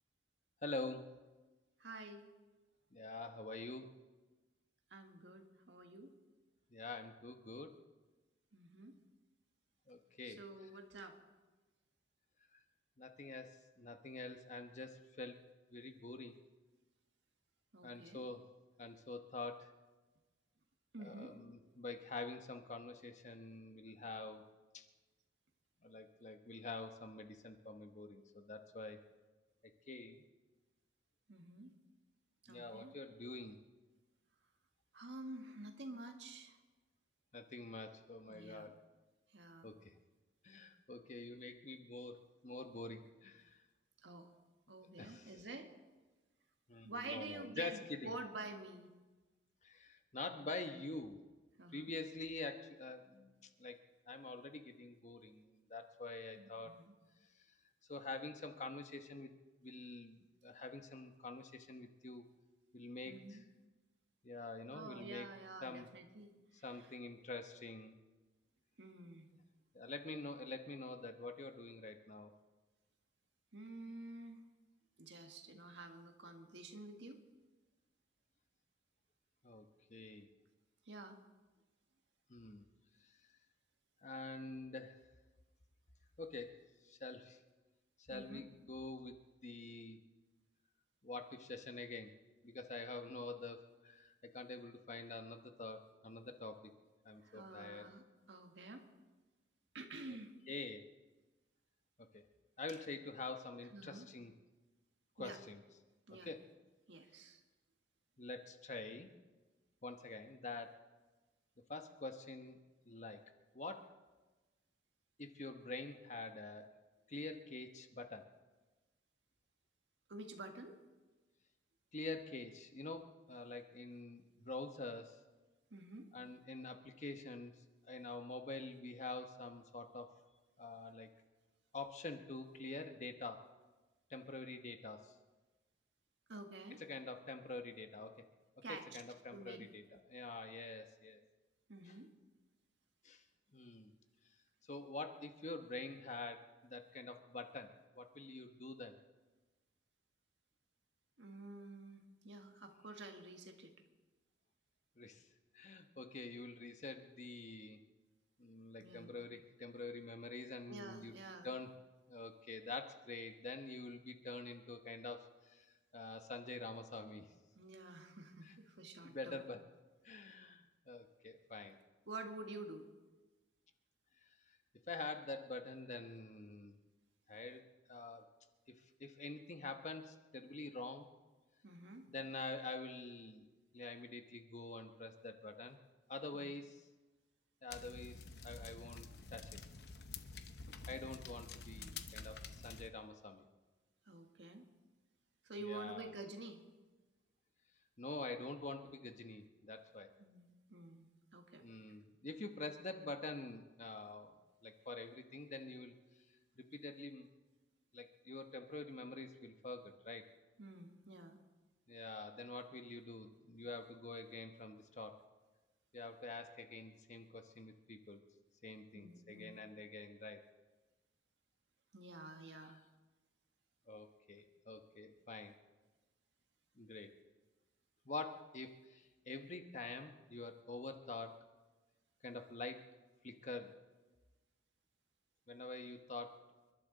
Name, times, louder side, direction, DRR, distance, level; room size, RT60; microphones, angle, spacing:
voice 1, 0.6-1.1 2.9-3.9 6.7-7.8 9.9-10.4 12.5-12.6 13.0-15.4 15.7-16.4 17.8-18.5 18.8-19.7 21.0-24.4 24.7-24.8 25.8-29.0 29.9-30.2 32.5-33.6 37.3-38.8 39.6-39.9 40.4-43.6 45.0-45.3 46.7-48.1 49.6-51.2 51.7-53.8 54.1-56.7 57.9-59.3 59.6-62.2 62.7-63.4 64.2-65.3 65.6-65.9 66.6-68.0 69.7-72.3 79.4-80.3 82.3-82.6 83.0-83.1 84.0-85.1 86.2-87.4 88.0-90.0 91.0-92.1 92.4-96.6 97.0-97.9 100.5-100.8 102.0-102.2 102.6-104.3 105.2-105.6 106.2-106.4 108.2-109.1 109.8-110.8 111.7-112.6 112.8-113.2 113.5-113.9 115.2-116.7 117.1-118.3 121.9-125.2 126.1-127.5 127.8-130.1 130.6-131.1 131.7-133.4 134.1-135.1 136.9-138.2 138.9-141.2 141.8-141.9 143.0-143.2 143.5-143.9 144.7-148.9 155.0-155.2 155.5-157.8 158.4-161.1 161.4-161.7 162.1-165.7 165.9-167.3 168.4-168.5 169.0-169.6 170.0-171.8 174.9-176.8 177.3-178.3 178.7-181.1 182.1-183.5 183.7-185.8 186.1-186.8 187.6-189.6 190.9-193.4 195.6-196.1 198.0-200.1 201.6-205.9 206.6-207.3 207.9-210.2 211.9-215.2 215.9-218.2 218.6-220.4 222.6-222.8 223.9-225.5 226.8-227.1 228.0-231.4 232.2-232.9 233.2-233.7 235.5-236.4, left 3 dB, 40° left, 7 dB, 1.0 m, -47 dB
voice 2, 1.8-2.3 4.9-6.1 8.5-8.9 10.2-11.2 17.7-18.2 20.9-21.3 31.3-31.7 32.4-32.9 34.9-36.6 38.3-38.7 39.3-39.7 44.0-44.3 44.7-45.7 46.8-48.9 51.6-51.9 56.3-56.9 63.0-63.4 64.7-66.3 66.7-66.8 68.8-69.3 73.5-74.4 75.0-77.2 80.9-81.2 88.1-88.4 97.2-98.8 99.7-100.3 103.7-104.1 105.2-105.4 106.1-106.3 106.9-107.4 120.1-120.8 125.7-126.1 136.3-136.8 138.6-139.0 139.3-139.7 141.7-142.1 151.2-153.7 158.8-159.1 160.7-161.5 167.5-169.4 172.1-172.9 181.6-182.1 186.3-186.5 191.7-192.0 194.0-194.7 195.4-196.6 200.2-201.6 210.6-211.4 218.9-219.6 221.9-222.8, right 2 dB, 90° right, 5 dB, 1.7 m, -50 dB
sound 1, 187.7-192.9, left 4 dB, 65° left, 0.8 m, -50 dB
28.5 x 12.0 x 4.0 m, 1.2 s
head